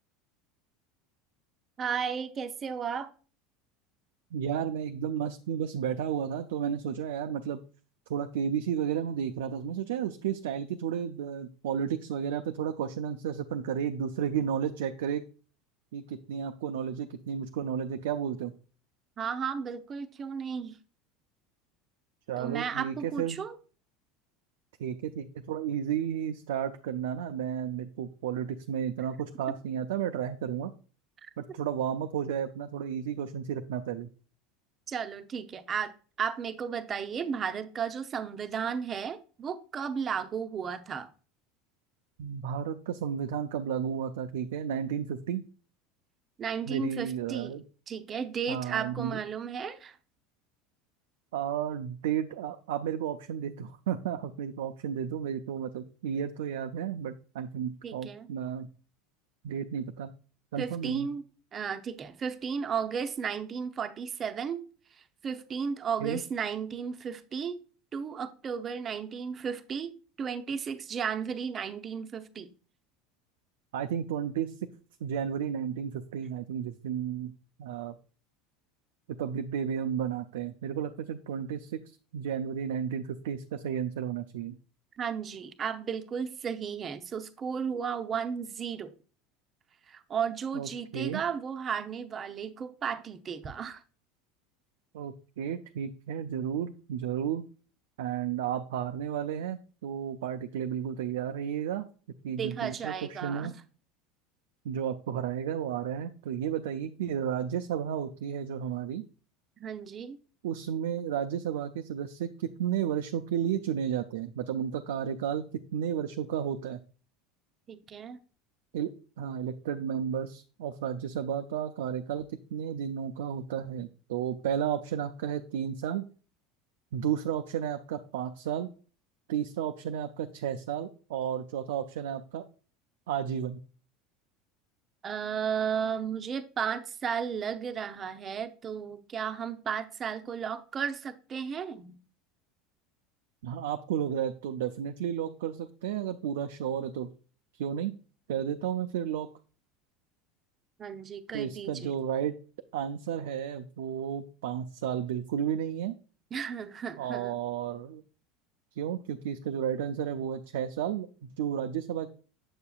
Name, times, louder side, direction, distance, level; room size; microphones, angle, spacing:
voice 1, 1.8-3.1 19.2-20.8 22.4-23.6 31.2-31.3 34.9-35.9 36.2-41.1 46.4-47.6 47.9-50.0 57.8-58.3 60.6-61.2 61.5-64.6 64.9-67.6 67.9-69.9 70.2-72.5 84.9-88.9 89.9-93.8 102.4-103.5 109.6-110.2 117.7-118.2 135.0-142.0 150.8-151.9 156.3-157.3, right 7 dB, 35° right, 0.7 m, -34 dB
voice 2, 4.3-7.6 8.1-15.2 15.9-18.5 22.3-23.4 24.8-30.7 31.4-34.1 42.2-45.4 46.7-47.6 48.5-49.2 51.3-58.7 59.4-60.1 60.5-61.1 66.0-66.2 73.7-74.7 75.0-77.3 77.6-77.9 79.2-81.8 82.1-84.6 90.5-91.2 94.9-97.5 98.0-101.9 102.2-103.5 104.6-109.0 110.4-116.8 118.7-126.0 126.9-128.7 129.3-132.4 133.1-133.6 143.4-147.1 147.5-147.9 148.3-149.3 151.3-152.4 152.7-156.0 157.0-158.0 158.8-162.1, right 9 dB, 75° right, 0.4 m, -32 dB
7.9 x 6.9 x 2.3 m
hypercardioid pair, 80°, 0 cm